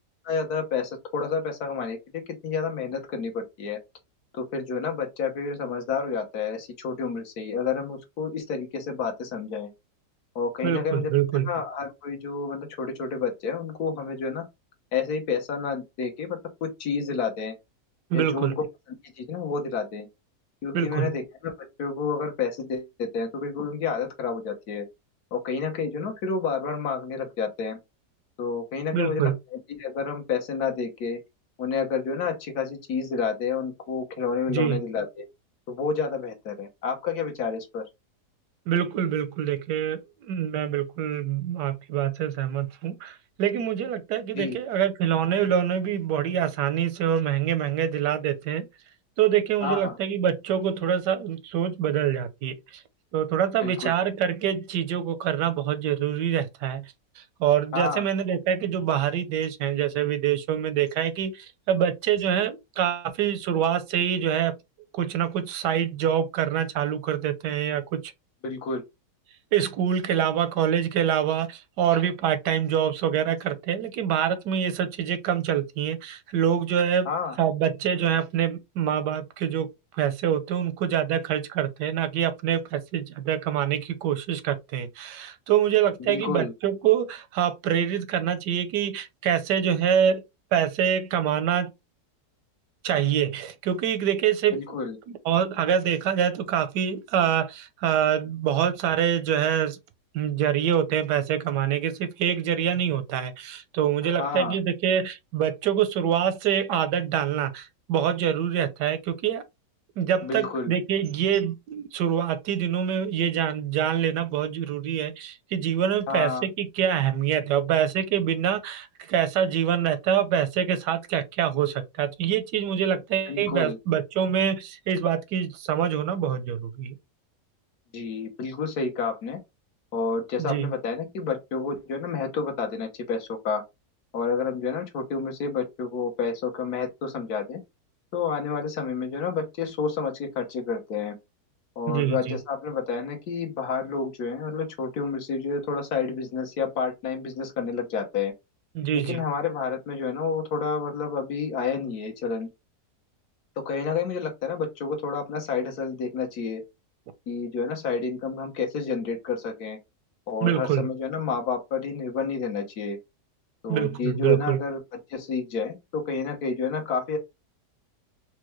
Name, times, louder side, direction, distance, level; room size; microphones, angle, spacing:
voice 1, 0.2-3.8 4.4-9.7 10.3-11.1 11.5-14.5 14.9-17.5 18.1-18.6 19.2-20.1 20.6-24.8 25.3-27.8 28.4-31.2 31.6-35.2 35.7-37.8 44.3-44.6 49.6-49.9 53.6-53.9 57.7-58.0 68.4-68.8 77.1-77.4 86.1-86.5 94.5-95.0 104.2-104.6 110.2-110.7 116.1-116.4 123.3-123.8 127.9-129.4 129.9-133.6 134.1-137.6 138.1-141.1 141.8-148.3 149.0-152.5 153.6-156.6 157.3-159.8 160.3-163.0 163.6-164.8 165.1-167.2, left 5 dB, 70° left, 1.4 m, -29 dB
voice 2, 10.6-11.5 18.1-18.6 20.7-21.1 28.9-29.4 34.5-34.8 38.7-48.7 49.2-52.8 53.1-56.8 57.2-64.5 64.9-68.1 69.5-77.1 77.4-79.7 79.9-90.2 90.5-91.7 92.8-94.6 95.1-99.8 100.1-109.4 110.0-126.9 130.4-130.7 141.9-142.4 148.7-149.2 160.4-160.9 163.7-164.6, right 9 dB, 90° right, 1.2 m, -25 dB
4.4 x 2.3 x 3.0 m
omnidirectional pair, 1.8 m